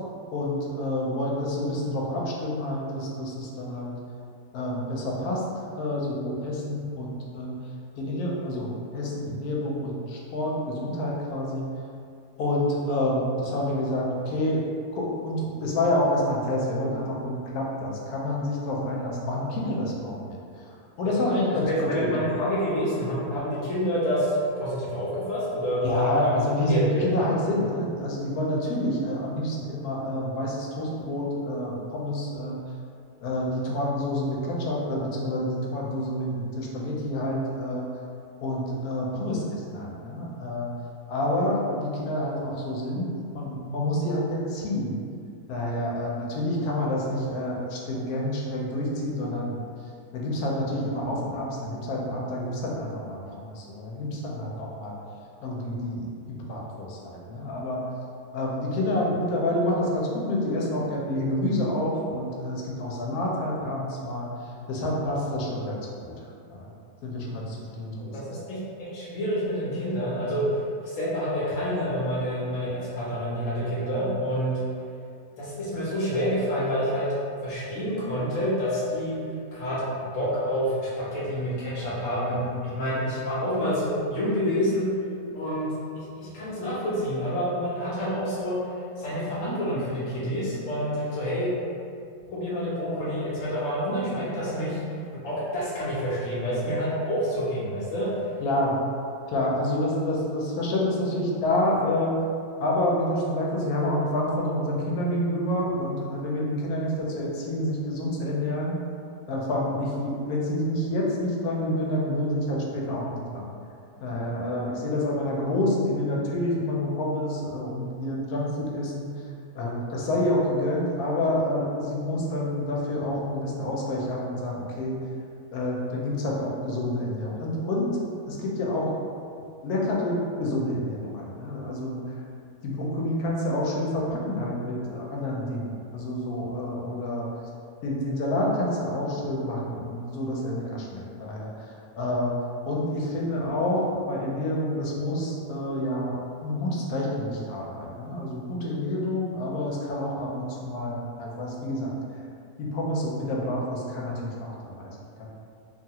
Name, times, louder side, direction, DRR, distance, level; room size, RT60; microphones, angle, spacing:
voice 1, 0.3-3.9 4.5-7.5 8.0-11.6 12.4-14.6 14.9-20.4 21.0-21.9 22.2-22.3 23.3-23.4 25.8-32.6 33.2-37.9 38.4-40.7 41.1-43.1 43.3-45.0 45.5-49.6 50.1-55.0 55.4-57.8 58.3-64.3 64.7-66.7 67.0-68.1 98.4-98.7 99.3-102.2 102.6-108.8 109.3-113.5 114.0-119.1 119.5-124.9 125.5-127.9 128.3-128.9 129.6-132.0 132.6-137.3 137.8-141.7 142.0-142.3 142.7-151.9 152.6-155.3, left 1 dB, 85° left, -3 dB, 1.1 m, -28 dB
voice 2, 21.7-25.8 26.2-26.3 26.7-27.0 68.1-70.6 70.9-74.6 75.4-77.1 77.4-79.2 79.5-84.9 85.3-85.7 85.9-91.6 92.3-94.8 95.2-98.1, equal, 65° left, -8 dB, 1.0 m, -28 dB
2.9 x 2.4 x 2.8 m, 2.4 s
omnidirectional pair, 1.6 m